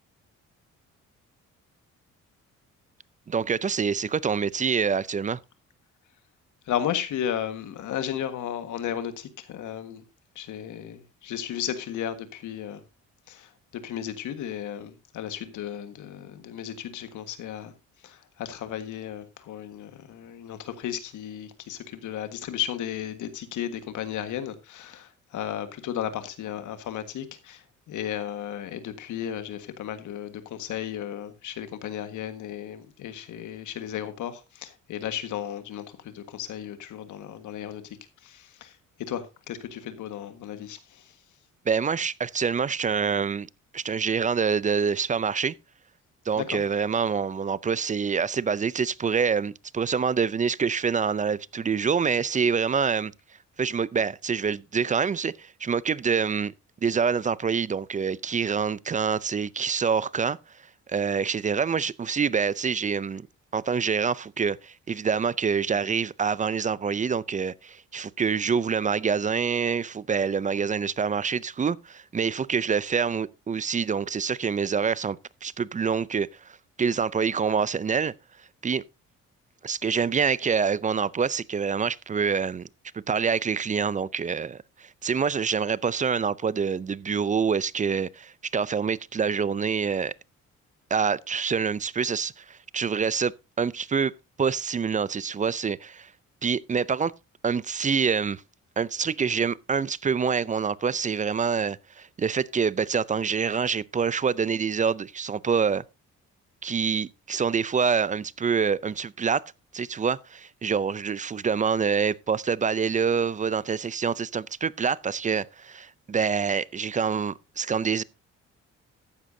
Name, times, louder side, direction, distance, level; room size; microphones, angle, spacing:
voice 1, 3.3-5.4 41.7-43.5 43.7-45.5 46.3-53.1 53.6-56.5 56.8-60.4 60.9-63.2 63.5-78.1 78.6-78.8 79.6-82.7 83.1-90.1 90.9-94.1 94.4-96.1 96.4-97.1 97.4-98.4 98.8-105.8 106.6-109.4 109.7-118.0, right 6 dB, 25° right, 0.5 m, -26 dB
voice 2, 6.7-10.0 10.3-12.8 13.3-17.7 18.0-41.1 46.3-46.6, left 10 dB, 80° left, 1.6 m, -34 dB
14.0 x 10.0 x 2.7 m
cardioid pair, 90°, 30 cm